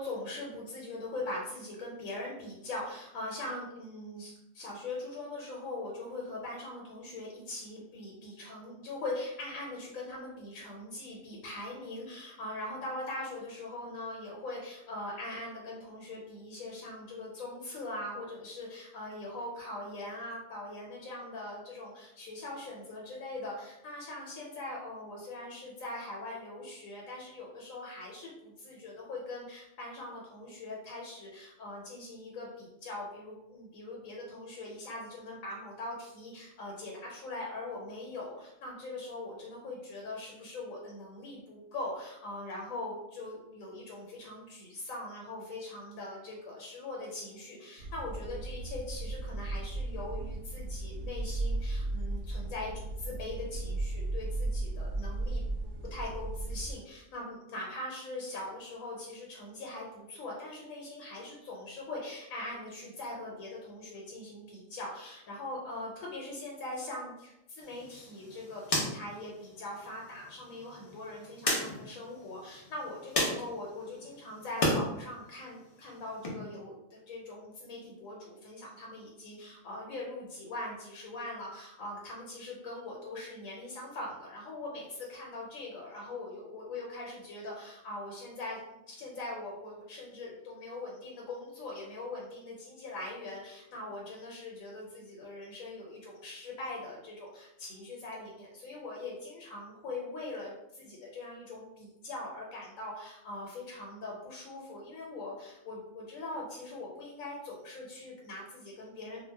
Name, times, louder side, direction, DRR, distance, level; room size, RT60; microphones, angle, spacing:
voice 1, 0.0-55.4 55.9-109.2, left 2 dB, 90° left, -3 dB, 1.0 m, -41 dB
sound 1, 47.8-56.7, right 2 dB, 60° right, 0.8 m, -35 dB
sound 2, 67.6-74.8 75.2-76.3, left 1 dB, 45° left, 0.4 m, -36 dB
2.2 x 2.1 x 3.2 m, 0.86 s
omnidirectional pair, 1.4 m